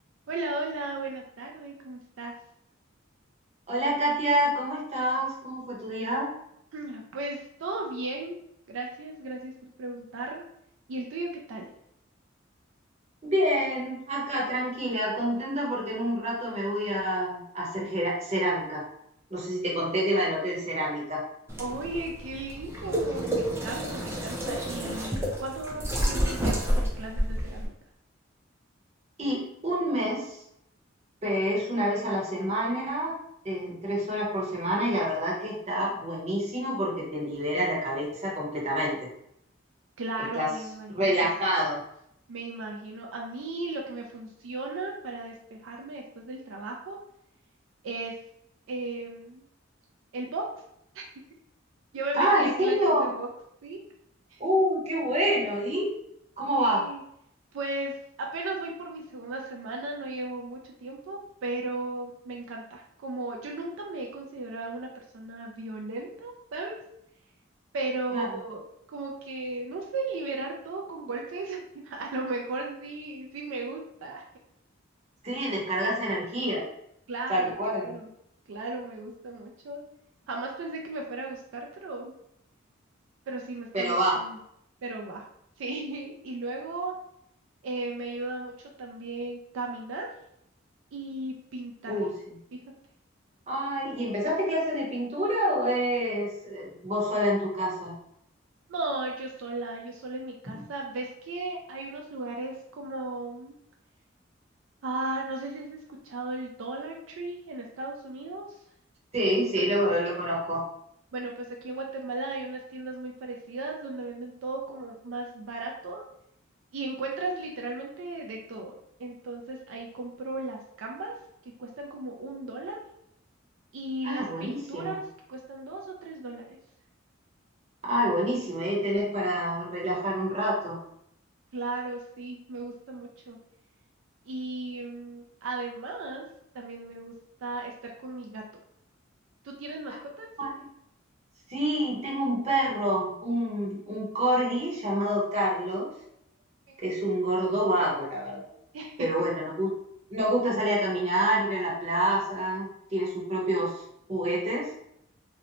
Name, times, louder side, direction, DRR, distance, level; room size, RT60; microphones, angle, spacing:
voice 1, 0.3-2.3 6.7-8.4 8.7-10.4 10.9-11.7 21.6-27.7 40.0-41.3 42.3-47.0 47.8-48.2 48.7-49.4 50.1-50.5 50.9-51.0 51.9-53.3 53.6-53.8 54.3-54.4 56.6-57.0 57.5-66.8 67.7-68.6 68.9-74.2 77.1-78.1 78.5-79.8 80.3-82.1 83.3-84.4 84.8-85.2 85.6-87.0 87.6-88.5 88.8-90.1 90.9-92.0 92.5-92.6 98.7-103.6 104.8-108.5 109.6-109.7 111.1-116.0 116.7-118.7 119.0-121.1 121.6-122.8 123.7-125.0 125.3-126.6 131.5-133.4 134.3-136.3 136.5-137.1 137.4-138.6 139.4-140.3 148.7-149.3, right 2 dB, 80° right, 0 dB, 0.4 m, -36 dB
voice 2, 3.7-6.3 13.2-18.9 19.3-21.2 29.2-30.4 31.2-33.1 33.4-39.0 40.2-40.5 40.9-41.8 52.1-53.0 54.4-55.9 56.4-56.8 68.1-68.2 75.2-76.7 77.3-77.9 83.7-84.2 91.9-92.4 93.5-97.9 109.1-110.6 124.0-124.9 127.8-130.8 140.4-140.5 141.5-145.9 146.8-148.4 149.0-149.7 150.1-153.8 154.1-154.7, equal, 35° right, -3 dB, 0.8 m, -27 dB
sound 1, 21.5-27.7, equal, 15° right, 0.4 m, -29 dB
2.6 x 2.0 x 2.8 m, 0.73 s
head